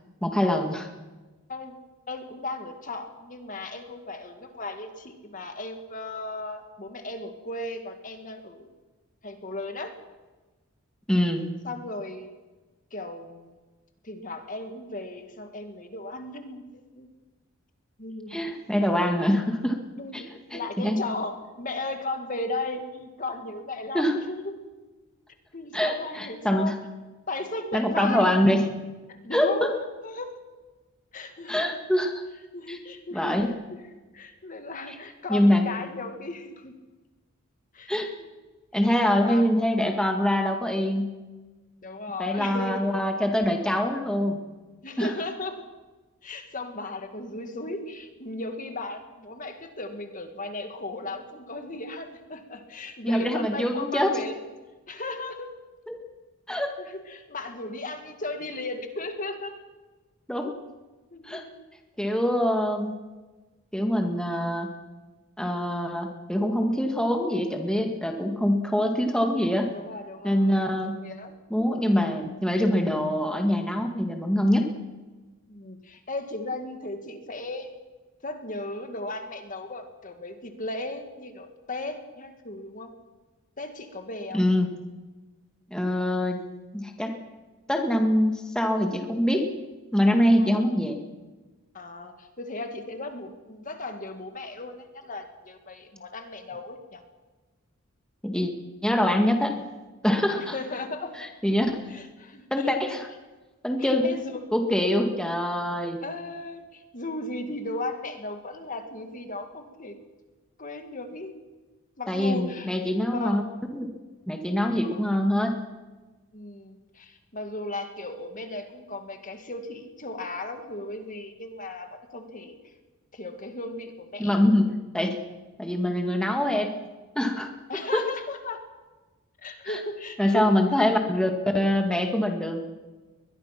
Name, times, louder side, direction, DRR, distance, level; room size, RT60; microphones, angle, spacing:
voice 1, 0.2-0.9 11.1-11.4 18.3-19.8 20.1-20.2 20.5-21.0 23.9-24.2 25.7-26.8 27.7-28.7 29.3-29.7 31.5-32.2 32.7-32.8 33.1-33.5 34.9-35.0 35.3-35.7 37.9-38.1 38.7-41.1 42.2-44.4 45.0-45.1 53.0-54.1 55.9-56.0 56.5-56.7 60.3-60.5 61.2-61.4 62.0-62.9 63.7-64.7 65.4-69.7 70.2-71.0 71.5-74.7 84.3-84.7 85.7-86.4 86.7-87.1 87.7-89.5 89.9-91.0 98.2-98.5 98.8-99.5 100.0-100.6 101.2-101.8 102.5-103.1 103.6-104.1 104.5-106.0 112.1-113.4 113.7-113.9 114.3-115.6 124.2-125.1 125.6-126.7 127.2-127.5 127.9-128.0 129.7-129.8 130.2-132.6, left 1 dB, 5° left, 3 dB, 1.9 m, -24 dB
voice 2, 2.1-8.7 9.2-9.9 11.6-12.3 12.9-13.5 14.0-17.1 18.0-18.4 20.0-24.5 25.5-26.7 27.3-28.4 29.1-29.8 30.0-30.4 31.1-31.7 32.5-33.3 34.1-36.7 37.7-37.9 39.2-39.5 41.8-42.9 44.8-45.6 46.2-54.4 54.9-55.5 56.5-59.5 61.1-61.5 69.7-70.6 70.8-71.3 75.5-77.7 78.2-82.9 83.6-84.4 90.4-90.6 91.7-97.0 100.4-101.1 101.9-103.0 103.8-104.4 106.0-109.9 110.6-111.3 112.0-112.7 113.0-113.4 114.7-115.0 116.3-122.5 123.1-124.4 127.7-128.6 129.4-130.5, left 2 dB, 40° left, 6 dB, 2.0 m, -36 dB
21.5 x 21.5 x 6.0 m, 1.2 s
head